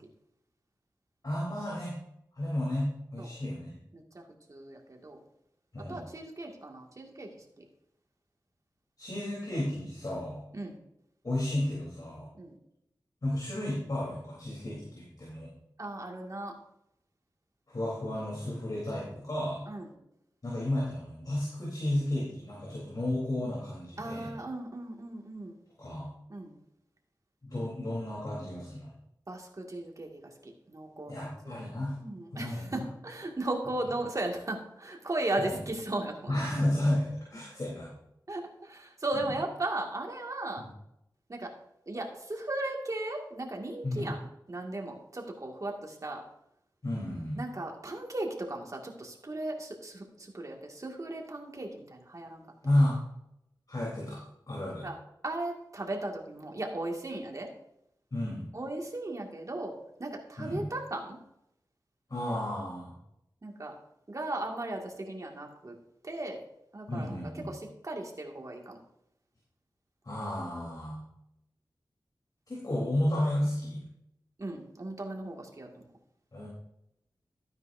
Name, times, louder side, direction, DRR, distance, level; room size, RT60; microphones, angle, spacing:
voice 1, 1.2-1.9 2.3-3.8 5.7-6.0 9.0-10.4 11.2-12.3 13.2-15.5 17.7-19.6 20.4-24.3 25.8-26.1 27.4-28.9 31.1-32.0 32.3-32.8 35.4-35.6 36.3-37.9 39.1-39.3 40.6-40.7 43.8-44.1 46.8-47.4 52.6-53.0 53.7-54.2 54.5-54.9 58.1-58.4 60.4-60.6 62.1-62.9 66.9-67.5 70.0-71.0 72.5-73.8 76.3-76.5, left 1 dB, 55° left, -5 dB, 3.6 m, -32 dB
voice 2, 3.9-4.2 4.5-5.2 5.9-7.3 10.5-10.8 12.3-12.6 15.8-16.5 19.7-19.9 24.0-25.6 26.3-26.5 29.3-31.2 32.0-36.3 38.3-40.6 41.3-41.5 41.9-46.2 47.3-52.4 54.8-55.0 55.2-57.5 58.5-59.7 60.0-61.2 63.4-63.7 64.1-65.8 66.0-66.4 66.7-67.2 67.5-68.8 74.4-75.7, right 2 dB, 45° right, 0 dB, 2.1 m, -36 dB
12.5 x 9.6 x 2.7 m, 0.80 s
wide cardioid pair, 60°, 8 cm